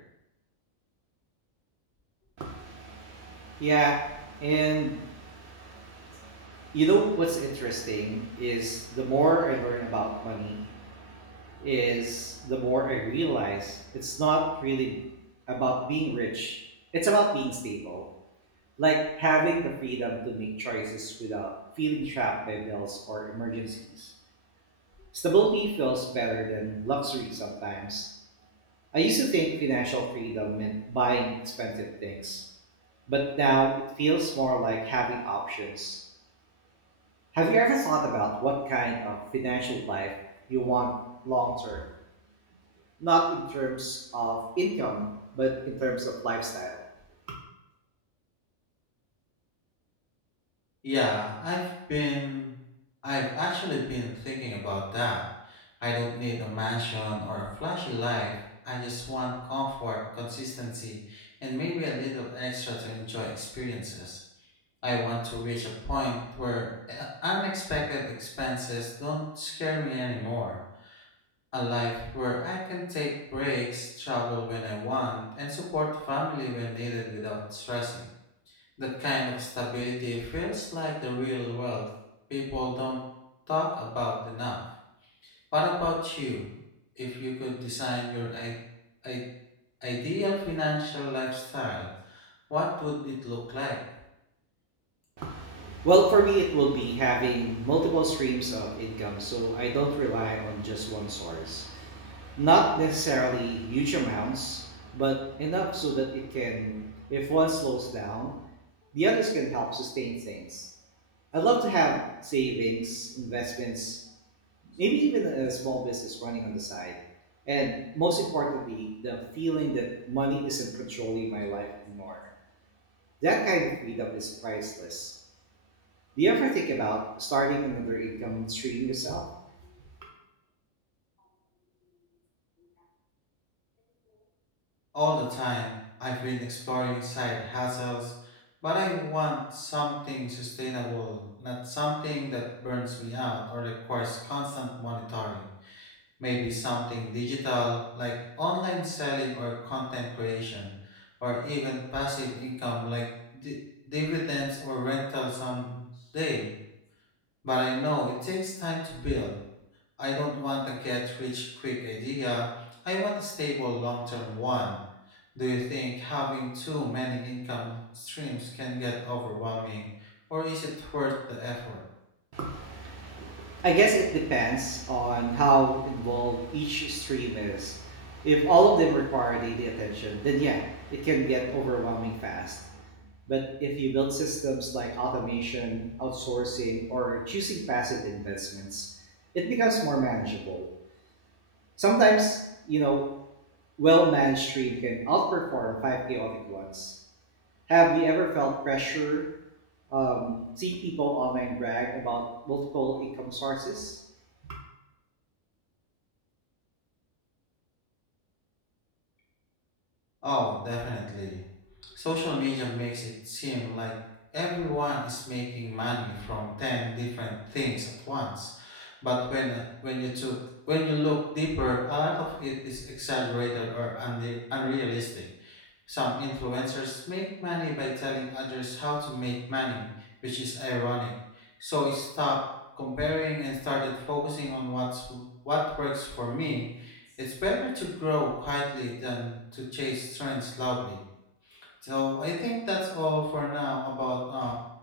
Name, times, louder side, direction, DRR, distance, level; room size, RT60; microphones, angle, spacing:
voice 1, 2.4-15.0 15.5-16.6 16.9-18.0 18.8-21.5 21.8-24.1 25.1-28.1 28.9-32.4 33.1-36.0 37.3-40.1 40.5-40.9 41.2-41.9 43.0-46.8 95.2-108.3 108.9-110.7 111.3-114.0 114.7-116.9 117.5-122.3 123.2-125.1 126.2-129.2 172.3-182.8 183.3-188.9 189.3-190.7 191.8-192.4 192.7-193.0 193.8-196.9 197.7-199.2 199.9-204.0, right 3 dB, 65° right, 0 dB, 0.8 m, -27 dB
voice 2, 50.8-52.5 53.0-55.2 55.5-64.2 64.8-70.6 70.8-71.0 71.5-78.0 78.8-81.8 82.3-83.0 83.5-84.6 85.2-86.5 87.0-88.5 89.0-89.2 89.8-93.8 134.9-145.9 146.2-153.0 153.3-153.5 153.9-155.8 156.1-156.5 157.4-159.4 160.0-164.8 165.1-171.8 210.2-211.4 211.9-213.9 214.3-220.3 220.7-232.4 232.8-241.0 241.5-244.5, left 2 dB, 55° left, -5 dB, 1.3 m, -31 dB
5.8 x 2.0 x 3.3 m, 0.85 s
omnidirectional pair, 1.4 m